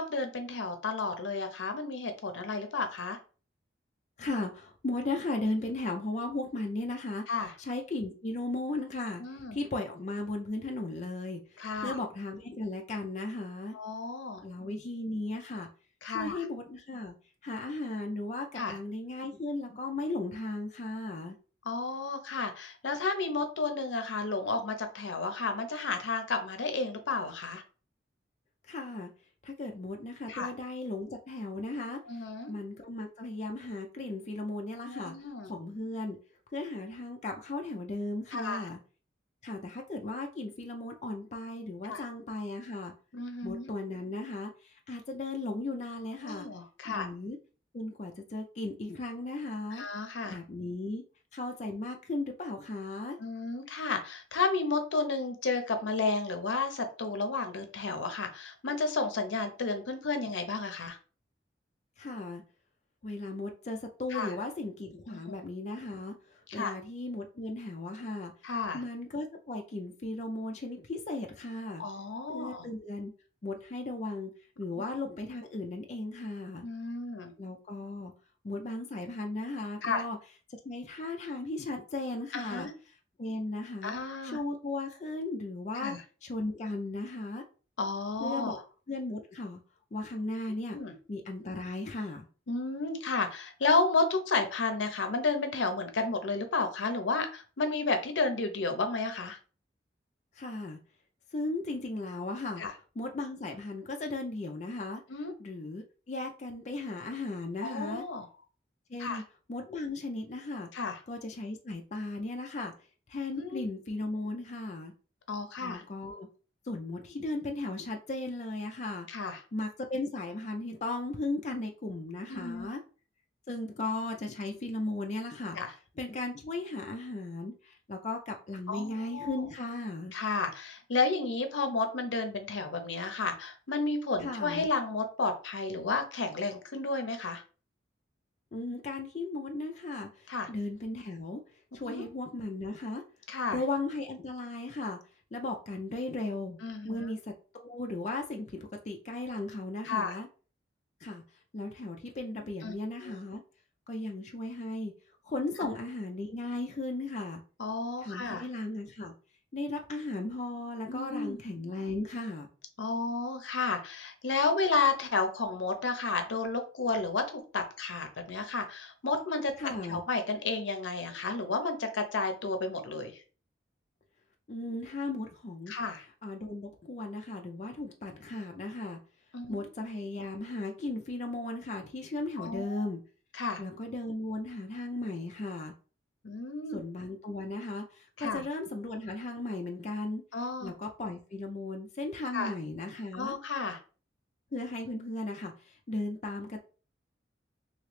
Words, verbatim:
ต้องเดินเป็นแถวตลอดเลยอะคะมันมีเหตุผลอะไรหรือเปล่าคะค่ะมดอะค่ะเดินเป็นแถวเพราะว่าพวกมันเนี่ยนะคะค่ะใช้กลิ่นฟีโรโมนค่ะอืมที่ปล่อยออกมาบนพื้นถนนเลยค่ะเพื่อบอกทางให้กันและกันนะคะอ๋อแล้ววิธีนี้อะค่ะช่วยให้ค่ะมดค่ะหาอาหารหรือว่ากัดรังค่ะได้ง่ายขึ้นแล้วก็ไม่หลงทางค่ะ อ๋อค่ะแล้วถ้ามีมดตัวหนึ่งอะค่ะหลงออกมาจากแถวอะค่ะมันจะหาทางกลับมาได้เองหรือเปล่าอะคะค่ะถ้าเกิดมดนะคะตัวใดค่ะหลงจากแถวนะคะอือฮึมันก็มักจะพยายามหากลิ่นฟีโรโมนเนี่ยแหอืละค่ะมของเพื่อนเพื่อหาทางกลับเข้าแถวเดิมค่ะค่ะค่ะแต่ถ้าเกิดว่ากลิ่นฟีโรโมนอ่อนไปหรือว่าจางค่ะไปอะค่ะอือฮึมดตัวนั้นนะคะอาจจะเดินหลงอยู่นานเลยค่ะอ้อหค่ะรือจนกว่าจะเจอกลิ่นอีกครั้งนะคะอ๋อค่ะ แบบนี้เข้าใจมากขึ้นหรือเปล่าคะ อืมค่ะถ้ามีมดตัวหนึ่งเจอกับแมลงหรือว่าศัตรูระหว่างเดินแถวอะค่ะมันจะส่งสัญญาณเตือนเพื่อนๆยังไงบ้างอะคะค่ะเวลามดเจอศัตรูหรือว่าค่ะสิ่งกีดขวางแบบนี้นะคะเวลาค่ะที่มดเดินแถวอะค่ะค่ะมันก็จะปล่อยกลิ่นฟีโรโมนชนิดพิเศษค่ะอ๋อเพื่อเตือนมดให้ระวังหรือว่าหลบไปทางอื่นนั่นเองค่ะอืมแล้วก็มดบางสายพันธุ์นะคะก็ค่ะจะใช้ท่าทางที่ชัดเจนค่ะอะฮะเป็นนะคะอาชูตัวขึ้นหรือว่าค่ะชนกันนะคะอ๋เพื่อบอกอเพื่อนมดค่ะว่าข้างหน้าเนี่ยอืมมีอันตรายค่ะ อืมค่ะแล้วมดทุกสายพันธุ์เนี่ยค่ะมันเดินเป็นแถวเหมือนกันหมดเลยหรือเปล่าคะหรือว่ามันมีแบบที่เดินเดี่ยวๆบ้างไหมอะคะค่ะซึ่งจริงๆแล้วอะค่ะค่ะมดบางสายพันธุ์ก็จะเดินเดี่ยวนะคะอืมหรือแยกกันไปหาอาหารอ๋อนะคะเช่นค่ะมดบางชนิดน่ะค่ะค่ะก็จะใช้สายตาเนี่ยแหละค่ะแทนอืมกลิ่นฟีโรโมนค่ะอ๋อค่ะแล้วก็ส่วนมดที่เดินเป็นแถวชัดเจนเลยอะค่ะค่ะมักจะเป็นสายพันธุ์ที่ต้องพึ่งกันในกลุ่มนะคะอือฮึซึ่งก็จะใช้ฟีโรโมนเนี่ยแหละค่ะค่ะเป็นการช่วยหาอาหารแล้วก็กลับรังอ๋ได้ง่ายขึ้นอ ค่ะ ค่ะแล้วอย่างนี้พอมดมันเดินเป็นแถวแบบเนี้ยค่ะมันมีผลค่ะช่วยให้รังมดปลอดภัยหรือว่าแข็งแรงขึ้นด้วยไหมคะอืมการที่มดน่ะค่ะค่ะเดินเป็นแถวอือฮึช่วยให้พวกมันนะคะค่ะระวังภัยอันตรายค่ะและบอกกันได้เร็วอือฮึเมื่อมีศัตรูหรือว่าสิ่งผิดปกติใกล้รังเขานะคะค่ะค่ะแล้วแถวที่เป็นระเบียบอืเนี่ยนะมคะก็ยังช่วยให้ขนส่งอาหารได้ง่ายขึ้นค่ะอ๋อทำค่ะให้รังอะค่ะได้รับอาหารพอแล้วอืก็รังมแข็งแรงค่ะ อ๋อค่ะแล้วเวลาแถวของมดอะค่ะโดนรบกวนหรือว่าถูกตัดขาดแบบเนี้ยค่ะมดมันจะจัดแถวใหค่ะม่กันเองยังไงอะคะหรือว่ามันจะกระจายตัวไปหมดเลยอืมถ้ามดของค่ะอ่าโดนรบกวนน่ะค่ะหรือว่าถูกตัดขาดน่ะค่ะอือฮึมดจะพยายามหากลิ่นฟีโรโมนค่ะที่เชื่อมแถอ๋อวเดิมค่ะแล้วก็เดินวนหาทางใหม่ค่ะอืมส่วนบางตัวนะคะก็จะค่ะเริ่มสำรวจหาทางใหม่เหมือนกันอ้อแล้วก็ปล่อยฟีโรโมนเส้นทางค่ะใหม่นะคะอ๋อค่ะ เพื่อให้เพื่อนๆน่ะค่ะเดินตามกัน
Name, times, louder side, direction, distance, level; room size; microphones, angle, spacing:
voice 1, 0.0-3.2 7.3-7.5 9.2-9.6 11.6-12.0 13.7-14.4 16.0-16.4 18.5-18.8 21.7-27.6 30.3-30.5 32.1-32.5 34.8-35.5 38.3-38.7 41.9-42.0 43.1-43.7 46.2-47.1 49.7-50.4 53.2-61.0 64.1-64.3 65.3-65.4 66.5-66.7 68.4-68.8 71.8-72.7 76.6-77.3 79.8-80.0 82.3-82.7 83.8-84.4 85.8-86.0 87.8-88.5 90.7-90.9 92.5-99.4 102.6-102.7 105.1-105.3 107.6-108.3 109.0-109.2 110.7-111.0 113.3-113.6 115.3-115.8 119.1-119.4 122.3-122.7 125.5-125.7 128.7-129.4 130.1-137.4 140.3-140.5 141.8-142.0 143.3-143.6 146.6-147.1 149.8-150.2 152.6-152.7 153.0-153.2 157.6-158.4 160.9-161.4 162.8-169.5 169.9-173.2 175.7-176.1 179.3-179.7 182.4-182.8 183.3-183.6 186.2-186.8 188.2-188.4 190.3-190.7 192.3-192.5 193.1-193.8, left 3 dB, 90° left, 0.6 m, -32 dB
voice 2, 4.2-7.2 7.6-13.8 14.4-15.7 16.1-17.1 17.4-21.4 28.7-29.1 29.4-35.1 35.5-36.2 36.5-38.8 39.4-42.9 43.4-46.5 46.8-47.4 47.7-49.8 50.2-51.0 51.3-53.2 62.0-62.4 63.0-68.3 68.7-71.8 72.3-73.1 73.4-74.3 74.6-76.7 77.4-78.1 78.4-80.2 80.5-82.7 83.2-83.9 84.2-85.9 86.2-87.4 88.2-88.6 88.9-89.6 89.9-90.8 91.1-92.3 100.4-100.8 101.3-102.6 103.0-105.0 105.4-108.0 108.9-109.2 109.5-110.7 111.1-112.7 113.1-114.9 115.6-116.3 116.6-119.1 119.5-122.8 123.5-125.6 126.0-130.1 134.2-134.7 138.5-141.4 141.7-143.0 143.5-145.0 145.3-146.6 146.8-147.2 147.5-150.3 151.0-151.2 151.5-153.4 153.9-154.9 155.2-157.4 158.0-159.1 159.5-162.5 169.6-170.0 174.5-175.7 176.2-179.0 179.5-183.0 183.6-185.7 186.7-190.2 190.6-193.4 194.5-196.6, left 2 dB, 40° left, 0.4 m, -36 dB
3.0 x 2.8 x 3.1 m
head